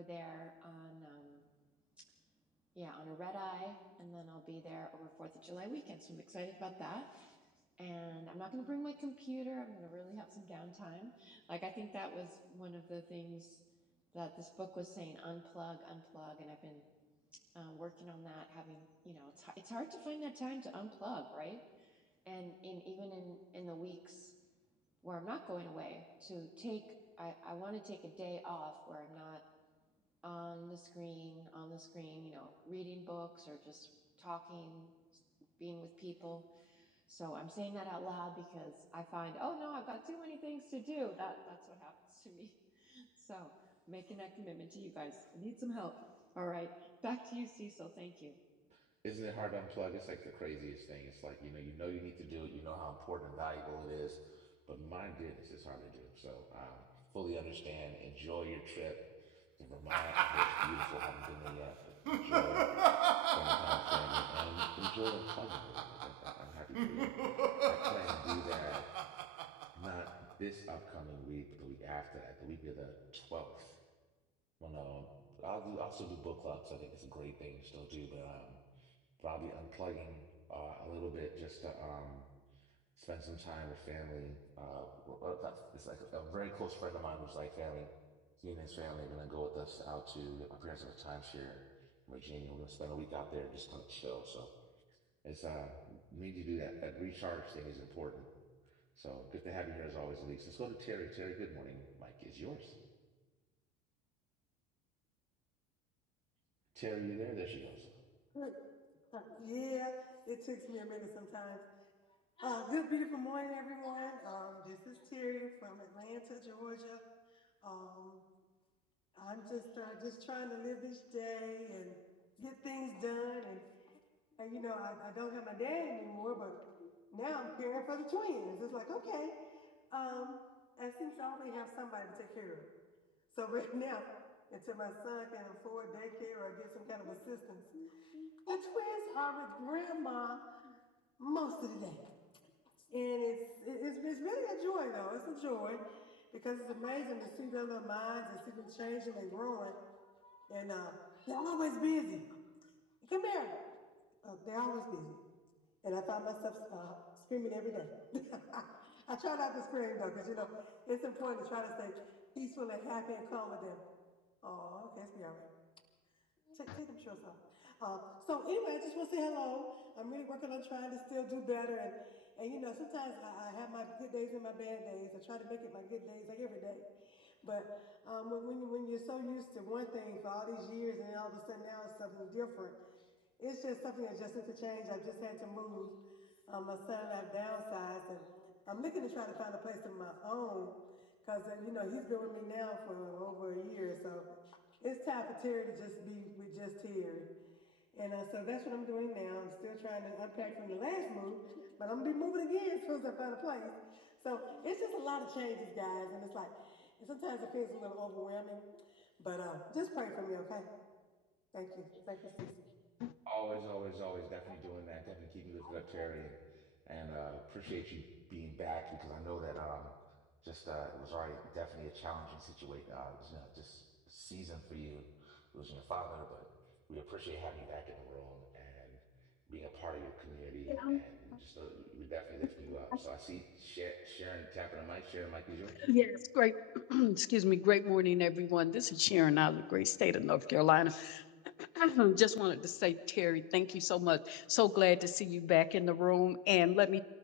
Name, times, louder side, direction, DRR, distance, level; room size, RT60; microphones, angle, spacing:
voice 1, 0.0-1.4 2.0-2.1 2.8-7.4 7.8-13.6 14.1-16.8 17.3-24.3 25.0-26.8 27.2-29.4 30.2-33.9 34.2-34.9 35.6-45.9 46.3-48.4, right 1 dB, 5° right, -1 dB, 2.3 m, -48 dB
voice 2, 48.7-56.8 57.1-62.6 62.9-68.9 69.7-70.1 70.4-73.8 74.6-75.1 75.4-82.2 82.5-82.6 83.0-87.9 88.4-94.5 95.2-98.3 98.7-102.8 106.7-107.9 213.3-220.2 220.4-235.9, right 5 dB, 30° right, 0 dB, 2.6 m, -47 dB
sound 1, 59.9-61.5 62.1-70.3, right 16 dB, 65° right, 0.9 m, -36 dB
voice 3, 109.1-111.6 112.4-117.0 117.3-118.2 119.1-122.0 122.4-123.6 124.4-130.4 130.8-132.7 133.4-134.0 134.5-140.8 141.2-142.0 142.9-152.2 153.0-153.5 154.2-155.2 155.8-157.0 157.3-162.0 162.3-163.8 164.4-165.5 166.5-182.7 183.4-186.2 186.5-190.7 191.2-197.3 197.9-210.7 211.5-212.5 214.5-214.7 215.6-216.1, left 3 dB, 25° left, 1 dB, 3.0 m, -43 dB
voice 4, 230.7-231.0 235.9-236.6 236.9-241.2 241.6-247.0, left 16 dB, 65° left, 19 dB, 0.8 m, -30 dB
26.5 x 19.0 x 5.5 m, 1.3 s
hypercardioid pair, 75°, 21 cm